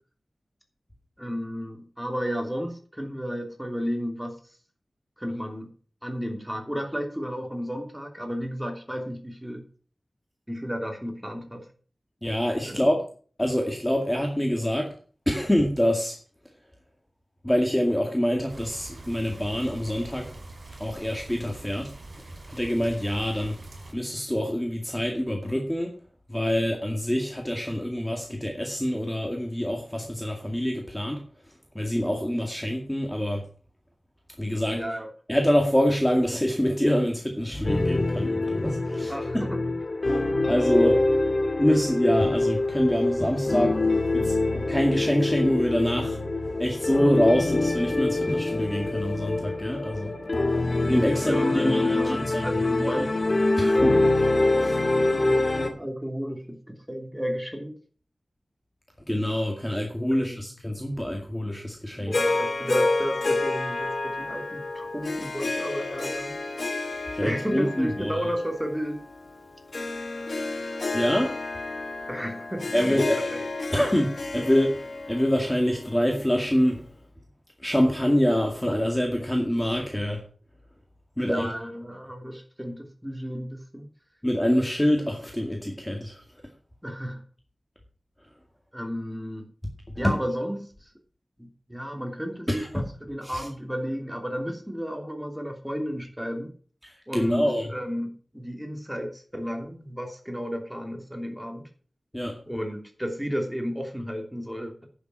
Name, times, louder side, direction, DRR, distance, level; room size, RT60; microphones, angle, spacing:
voice 1, 1.2-4.4 5.2-5.7 6.0-9.6 10.5-11.6 12.6-12.9 34.7-35.1 39.0-39.6 51.2-53.1 55.1-57.7 60.1-60.5 61.9-66.3 67.2-69.1 72.1-73.4 81.2-83.9 86.8-87.2 88.7-89.5 90.0-90.7 91.4-96.5 97.1-101.7 102.5-104.9, equal, 5° right, 3 dB, 3.0 m, -33 dB
voice 2, 12.2-13.0 13.4-14.9 15.3-16.2 17.4-20.3 20.8-21.9 22.6-23.6 23.9-25.9 26.3-31.2 31.8-33.4 34.4-34.8 35.3-39.4 40.0-41.0 41.6-46.2 46.6-50.1 50.9-52.5 52.8-53.0 53.6-54.0 54.6-54.8 59.1-62.1 67.1-68.2 70.9-71.4 72.7-73.2 73.7-76.8 77.6-80.2 81.2-81.5 84.2-86.2 90.0-90.2 92.5-92.9 93.2-93.5 96.8-97.7 102.1-102.4, equal, 10° left, 2 dB, 2.1 m, -25 dB
sound 1, 18.5-23.9, right 2 dB, 60° right, 5.0 m, -43 dB
sound 2, 37.6-55.7, left 2 dB, 50° left, 2.1 m, -25 dB
Harp, 62.1-76.5, left 3 dB, 75° left, 1.5 m, -31 dB
10.5 x 7.3 x 6.2 m, 0.42 s
wide cardioid pair, 80°, 0 cm